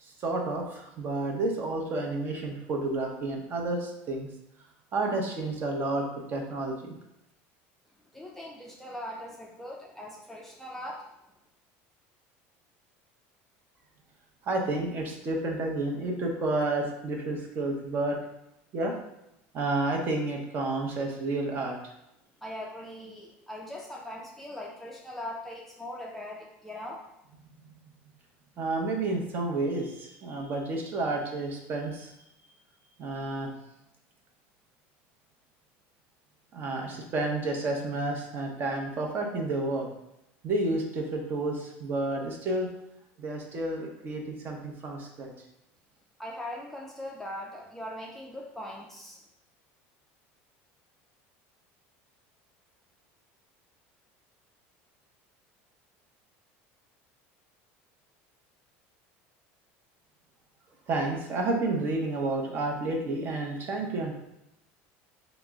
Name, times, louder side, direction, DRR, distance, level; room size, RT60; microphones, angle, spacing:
voice 1, 0.0-4.3 4.9-7.0 14.4-18.2 18.7-18.9 19.5-21.8 28.6-32.1 33.0-33.5 36.5-39.9 40.4-42.7 43.2-45.3 60.9-64.1, right 2 dB, 40° right, 2 dB, 0.6 m, -30 dB
voice 2, 8.1-11.1 22.4-27.1 46.2-49.2, left 1 dB, 5° left, -2 dB, 0.4 m, -40 dB
3.5 x 2.0 x 3.5 m, 0.85 s
cardioid pair, 135°, 6 cm